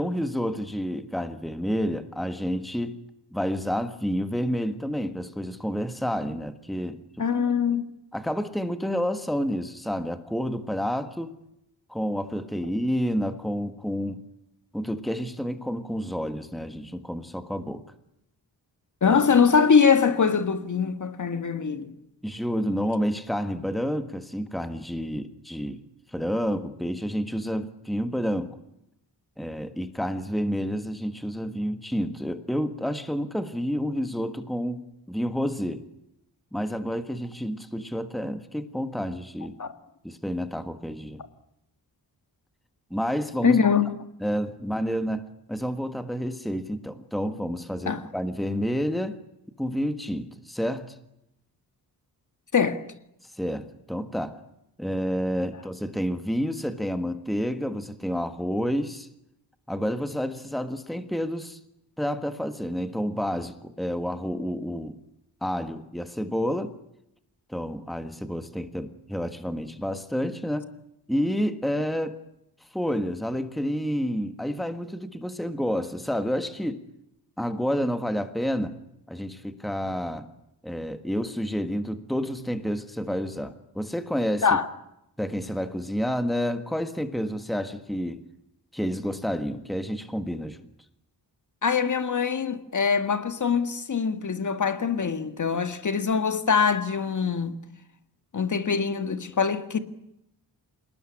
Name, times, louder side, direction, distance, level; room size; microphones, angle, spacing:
voice 1, 0.0-3.0 3.3-7.2 8.1-11.3 11.9-14.2 14.7-17.8 22.2-25.8 26.1-28.5 29.4-35.8 36.5-39.6 40.0-41.2 42.9-43.7 44.2-49.2 49.6-50.9 53.4-54.4 54.8-59.1 59.7-61.6 62.0-65.0 65.4-66.7 67.5-70.7 71.1-72.2 72.7-76.8 77.4-78.7 79.1-80.3 80.6-84.6 85.2-88.2 88.7-90.7, equal, ahead, 1.6 m, -29 dB
voice 2, 7.2-7.9 19.0-21.9 39.6-39.7 43.4-43.9 47.9-48.0 52.5-52.8 84.4-84.6 91.6-97.6 98.3-99.8, left 6 dB, 45° left, 1.8 m, -23 dB
28.0 x 19.5 x 10.0 m
wide cardioid pair, 165°, 40 cm